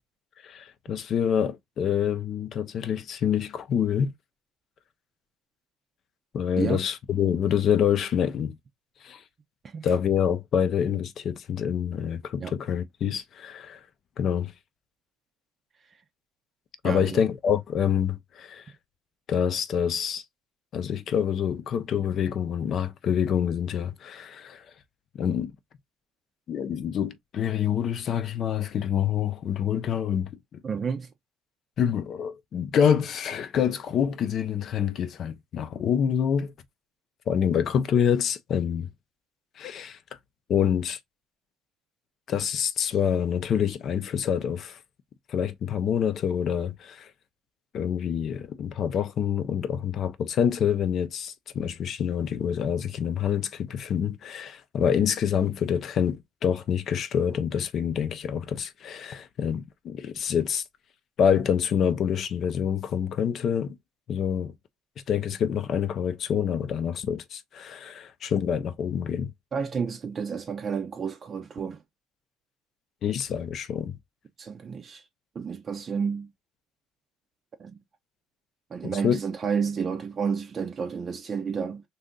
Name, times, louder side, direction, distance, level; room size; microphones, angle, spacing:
voice 1, 0.4-4.1 6.3-8.6 9.0-9.2 9.8-13.8 14.2-14.5 16.8-18.6 19.3-20.2 20.7-24.7 25.1-25.5 26.5-30.6 31.8-36.5 37.3-38.9 39.6-40.0 40.5-41.0 42.3-44.8 45.3-47.1 47.7-60.6 61.2-63.8 64.1-64.5 65.1-69.3 73.0-74.0 78.8-79.2, left 8 dB, 50° left, 0.5 m, -26 dB
voice 2, 16.8-17.2 30.6-31.1 69.5-71.8 74.4-75.0 75.4-76.3 77.6-77.7 78.7-81.8, right 6 dB, 35° right, 0.5 m, -30 dB
2.7 x 2.4 x 3.6 m
cardioid pair, 110°, 0 cm